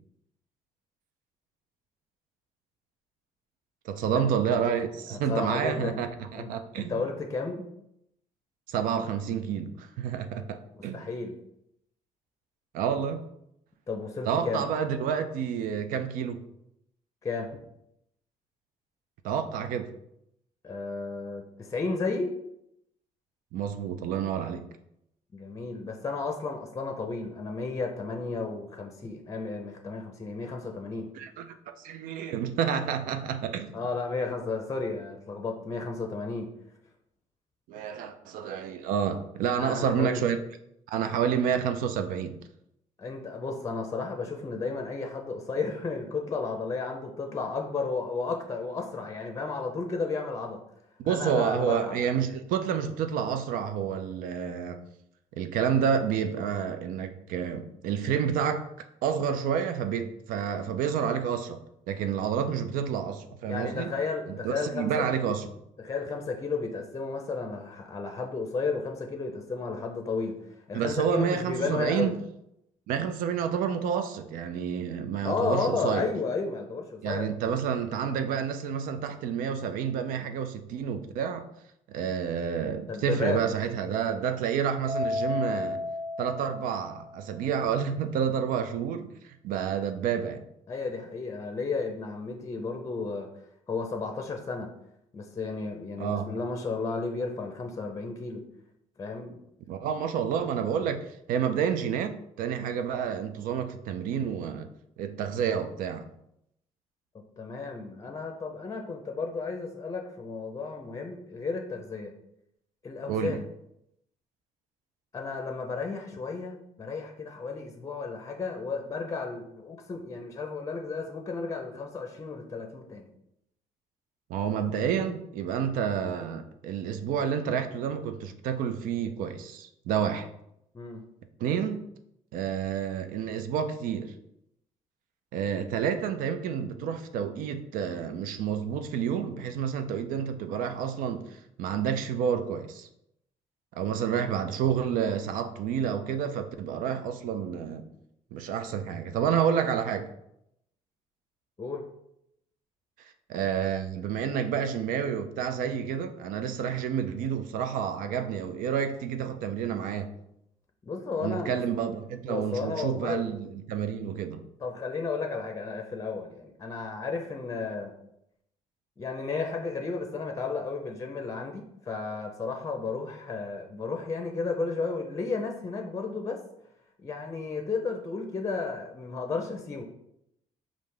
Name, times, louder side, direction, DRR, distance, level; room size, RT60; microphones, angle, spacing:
voice 1, 3.8-7.0 8.7-11.0 12.7-13.3 14.3-16.4 19.2-19.9 23.5-24.7 31.1-31.5 31.8-33.7 37.7-40.4 40.9-42.4 51.0-54.8 55.3-61.6 61.9-63.9 64.3-65.4 70.7-72.1 72.9-76.1 77.0-81.5 81.9-85.8 86.2-90.4 96.0-96.3 99.7-104.7 105.0-106.1 113.1-113.4 124.3-130.3 131.4-131.9 132.3-134.1 135.3-142.9 143.8-147.8 148.3-150.1 153.3-160.1 161.2-164.4, right 8 dB, 90° right, 8 dB, 0.4 m, -29 dB
voice 2, 5.1-6.0 6.4-6.5 6.8-7.7 10.9-11.3 13.9-14.6 17.2-17.5 20.6-22.3 25.3-31.1 33.7-36.5 39.5-40.2 43.0-50.6 51.1-52.0 63.5-65.3 65.8-70.4 70.7-72.1 75.2-77.5 82.9-83.4 90.7-93.3 93.7-94.7 95.1-98.4 99.0-99.4 107.4-112.1 112.8-113.4 115.1-123.1 130.7-131.0 151.6-151.8 160.8-161.6 162.3-163.3 164.6-167.9 169.0-176.4 177.0-179.8, left 4 dB, 25° left, 4 dB, 0.5 m, -33 dB
Mallet percussion, 84.9-87.3, left 3 dB, 45° right, 1.4 m, -33 dB
5.3 x 2.5 x 3.3 m, 0.78 s
cardioid pair, 120°, 14 cm